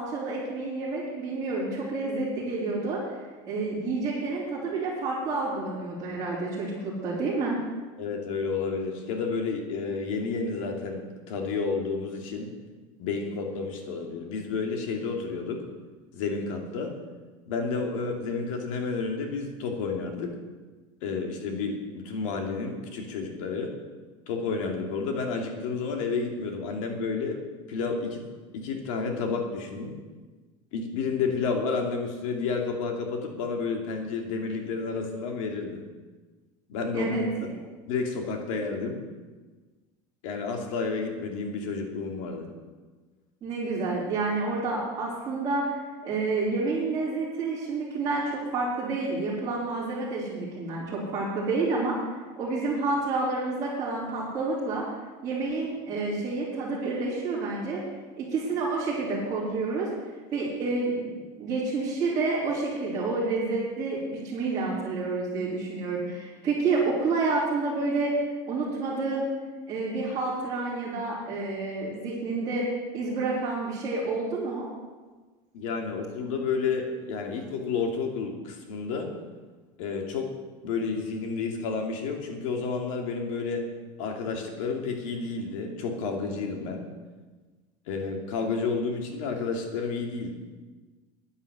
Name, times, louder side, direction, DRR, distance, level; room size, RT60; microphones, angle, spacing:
voice 1, 0.0-3.0 3.4-7.6 36.9-37.5 43.4-45.7 46.0-52.0 52.4-54.8 55.2-57.8 58.1-59.9 60.3-68.1 68.5-69.3 69.7-72.7 72.9-74.7, right 3 dB, 20° right, -12 dB, 4.0 m, -29 dB
voice 2, 8.0-12.5 13.0-15.6 16.1-16.9 17.5-20.4 21.0-23.7 24.3-27.4 27.7-28.2 28.5-29.9 30.7-35.8 36.7-37.1 37.9-39.0 40.2-42.5 75.5-79.1 79.8-80.3 80.6-83.6 84.0-86.9 87.9-90.3, left 4 dB, 90° left, 2 dB, 2.7 m, -30 dB
10.5 x 10.0 x 7.9 m, 1.3 s
cardioid pair, 180°, 17 cm